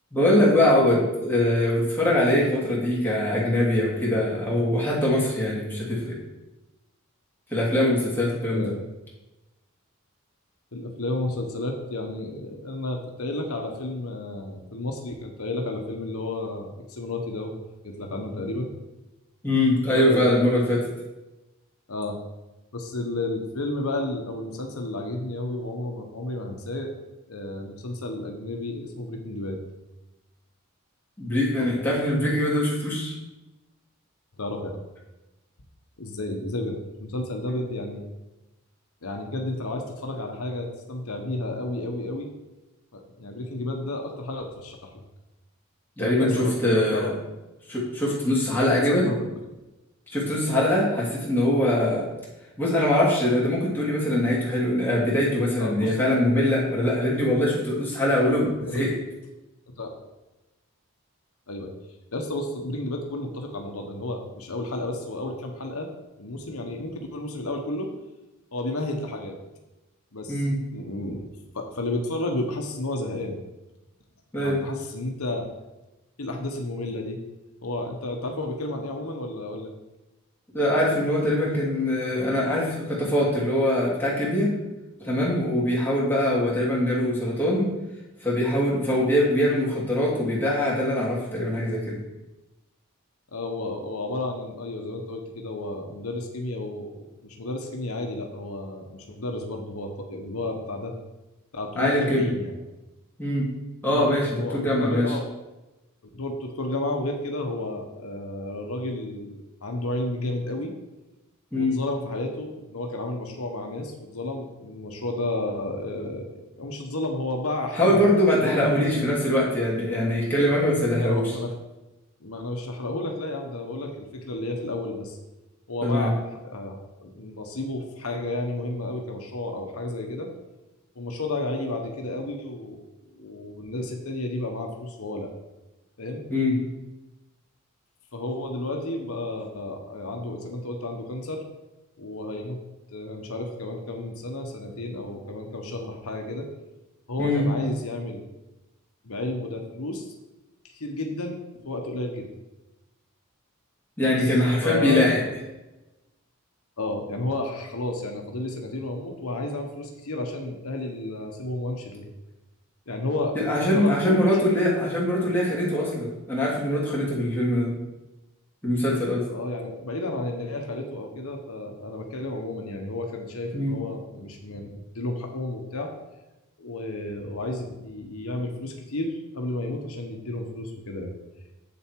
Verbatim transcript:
بقول لك بقى عبد آه، بتتفرج على ايه الفترة دي كأجنبي أو كده أو حتى مصري، يعني مش هتفرق في الأفلام والمسلسلات والكلام ده. في الافلام والمسلسلات يعني انا كنت قايل لك على فيلم آه، في المصري كنت قايل لك على فيلم اللي هو اكس مراتي ده وحكيت لك عنه تقريبا. امم أيوه فعلا المرة اللي فاتت. اه بس ال- الفيلم بقى ال- او المسلسل اللي عجبني قوي وعمري عمري ما هنساه. آه، مسلسل اجنبي اسمه بريكنج باد. بريك مان، أنت عارف إن بريك مان ده مشفتوش؟ تعرف يعني ازاي ازاي بجد المسلسل ده بجد يعني يعني بجد انت لو عايز تتفرج على حاجه تستمتع بيها قوي قوي قوي، يعني بريكنج باد ده اكتر حاجه ترشح لك. تقريبا لازم شفت تتفرج عليه. آه، ش- شفت نص حلقة مسلسل كده. توب. شفت نص حلقة حسيت إن هو، بص أنا ما أعرفش ده ده ممكن تقولي مثلا نهايته حلو، آه، بدايته مثلا اه إن هي بص، فعلا مملة ولا لأ، لأني والله شفت نص حلقة أقوله بص زهقت. انت، ايوه ايوه يا اسطى، بص برينج باد كله متفق على الموضوع ده ان هو مش اول حلقه بس، هو اول كام حلقه في الموسم، يعني ممكن تقول الموسم الاول كله هو بيمهد لحاجات بس. امم م- ف- فاللي بيتفرج بيبقى حاسس ان هو زهقان، بيبقى أيوه. حاسس ان انت ايه الاحداث الممله دي. هو انت انت عارف هو بيتكلم عن ايه عموما ولا اقول لك؟ لا، عارف ان هو تقريبا كان، انا عارف كتفاوت اللي هو بتاع كيمياء. تمام، وبيحاول بقى، هو تقريبا جاله سرطان، فبيحاول فهو بي- بيعمل مخدرات وبيبيعها، ده اللي انا اعرفه تقريبا، حاجه زي كده. آه، هو هو عباره عن ايوه زي ما انت قلت كده، هو مدرس كيمياء ومش مدرس كيمياء عادي، لا هو مش مدرس برضه، هو ط- اللي هو بتاع ده، بتاع طلاب عالم كيمياء. جامعيين يعني. امم اه اه ماشي، دكتور هو جامعه، غير ان هو ماشي. دكتور دكتور جامعة، وغير كده هو آه، راجل عنده علم جامد قوي، امم واتظلم في حياته ان هو كان عامل مشروع مع ناس واتظلم المشروع ده. آه، هو مش اتظلم، هو باع حاول حاجة برضو ما اللي هو كان تحرقهوليش في نفس الوقت، يعني يعني يتكلم عنه بس ما ما هو ما انا تحرقوش. ما انا مش هحرقه لك، لا يا عم، ده انا بقول لك الفكرة اللي هي في الاول بس. هو باع تمام. آه، نصيبه في حاجة يعني مهمة قوي كمشروع او حاجة زي كده، والمشروع ده عالي بعد كده قوي و... والناس التانية دي بقى معاها فلوس وهو لا، فاهم؟ امم فهو دلوقتي بقى عنده زي ما انت قلت عنده كانسر، وهيموت مش عارف كمان كام سنة، سنتين أو كمان كام شهر حاجة كده. هو كان امم عايز يعمل بعلمه ده فلوس كتير جدا في وقت قليل جدا. يعني كان بس ف حرفيا بيلاحق. اه يعني هو خلاص، يعني فاضل لي سنتين واموت وعايز اعمل فلوس كتير عشان اهلي اللي هسيبهم وامشي دول. يعني هو عشان الفكره عشان اول مراته موسم. اللي هي عشان مراته اللي هي خانته اصلا، انا عارف ان مراته خانته في الفيلم ده، في المسلسل قصدي. اه يعني بعيدا عن ان هي خالته او كده، فانا بتكلم عموما، يعني هو كان شايف ان هو مش مديلهم حقهم وبتاع، و... وعايز ي- يعمل فلوس كتير قبل ما يموت عشان يديلهم فلوس وكده يعني.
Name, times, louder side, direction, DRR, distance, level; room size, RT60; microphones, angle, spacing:
voice 1, 0.1-6.2 7.5-8.7 19.4-20.8 31.2-33.1 46.0-47.1 47.7-49.0 50.1-52.1 52.6-58.9 70.3-70.6 74.3-74.6 80.5-84.5 85.0-87.7 88.2-91.9 101.8-102.3 103.2-103.5 103.8-105.1 111.5-111.8 117.8-121.3 125.8-126.1 136.3-136.6 147.2-147.4 154.0-155.2 163.3-167.7 168.6-169.3 173.5-173.8, left 1 dB, 10° left, -6 dB, 2.9 m, -23 dB
voice 2, 10.7-18.7 19.8-20.5 21.9-22.2 22.7-26.9 27.3-29.6 31.6-31.7 34.4-34.8 36.0-38.0 39.0-42.3 42.9-45.0 46.0-47.1 48.5-49.3 55.6-56.0 57.3-57.5 58.6-58.9 59.7-60.0 61.5-61.7 62.1-65.9 66.2-67.9 68.5-69.4 70.1-70.4 70.7-71.3 71.5-73.4 74.4-75.5 76.2-77.2 77.6-79.7 93.3-96.9 97.2-100.9 101.5-102.5 103.9-105.2 106.1-110.7 111.5-118.1 118.4-119.2 120.9-121.5 122.2-125.2 125.7-130.3 130.9-132.8 133.1-135.3 136.0-136.2 138.1-141.4 142.0-142.6 142.9-146.5 147.1-148.2 149.0-150.1 150.7-151.4 151.6-152.3 154.1-154.2 154.6-155.0 156.8-162.1 162.9-164.3 169.3-174.7 174.9-175.9 176.6-181.1, left 2 dB, 90° left, 3 dB, 1.3 m, -32 dB
8.0 x 7.1 x 4.7 m, 1.0 s
head